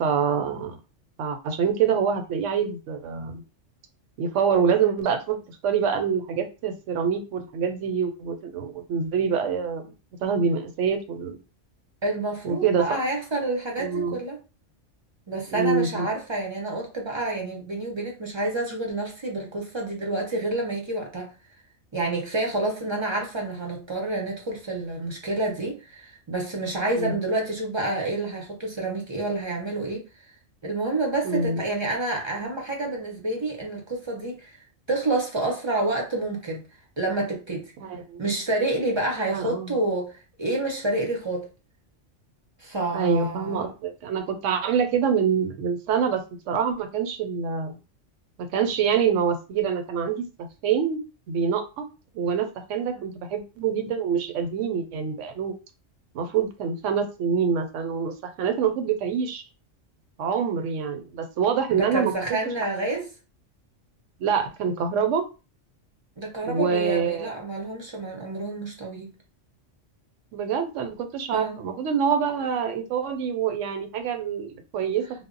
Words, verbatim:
ف... فعشان كده هو هتلاقيه عايز يفور، ولازم بقى تروح تختاري بقى الحاجات السيراميك والحاجات دي، وت- وتنزلي بقى وتاخدي مقاسات وال- المفروض وكده. ف بقى هيحصل الحاجات دي مم. كلها. بس انا مش مم. عارفة يعني، انا قلت بقى يعني بيني وبينك مش عايزة اشغل نفسي بالقصة دي دلوقتي غير لما يجي وقتها. يعني كفاية خلاص ان انا عارفة ان هنضطر ندخل في المشكلة دي. بس مش عايزة من مم. دلوقتي اشوف بقى ايه اللي هيحطوا سيراميك ايه ولا هيعملوا ايه. المهم بس تت... مم. يعني انا اهم حاجة بالنسبة لي ان القصة دي تخلص في اسرع وقت ممكن لما تبتدي. أيوة. مش فارق لي بقى آه. هيحطوا ايه، مش فارق لي خالص. ف ايوه فاهمه قصدك. انا كنت عامله كده من من سنه، بس بصراحه ما كانش ال... ما كانش يعني المواسير. انا كان عندي السخان بينقط، وانا السخان ده كنت بحبه جدا ومش قديم يعني، بقاله المفروض كان خمس سنين مثلا، والسخانات المفروض بتعيش عمر يعني. بس واضح ان ده انا كان ما سخان كنتش عارفه. غاز؟ لا كان كهرباء. ده كهربا بي... بي... لا، وبجد ما لهمش عمرهم مش طويل. انا ما كنتش عارفه. اه. المفروض ان هو بقى ايطالي، ويعني حاجه كويسه في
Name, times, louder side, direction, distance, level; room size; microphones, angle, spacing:
voice 1, 0.0-0.8 1.2-3.4 4.2-9.9 10.2-11.4 12.4-13.0 13.8-14.2 15.5-16.1 26.9-27.2 31.2-31.6 37.8-38.2 39.3-39.8 42.9-46.2 46.5-47.8 48.4-51.0 51.3-51.8 52.1-55.5 56.1-59.4 60.2-62.1 64.2-65.2 66.4-67.3 70.3-75.0, right 6 dB, 80° right, 0.9 m, -26 dB
voice 2, 12.0-14.4 15.3-21.3 21.9-30.1 30.6-34.6 34.9-36.7 37.0-37.7 38.2-41.5 42.6-43.7 52.9-53.1 61.7-63.1 66.2-69.1 71.3-71.6, right 2 dB, 35° right, 0.5 m, -28 dB
2.1 x 2.0 x 3.7 m
omnidirectional pair, 1.3 m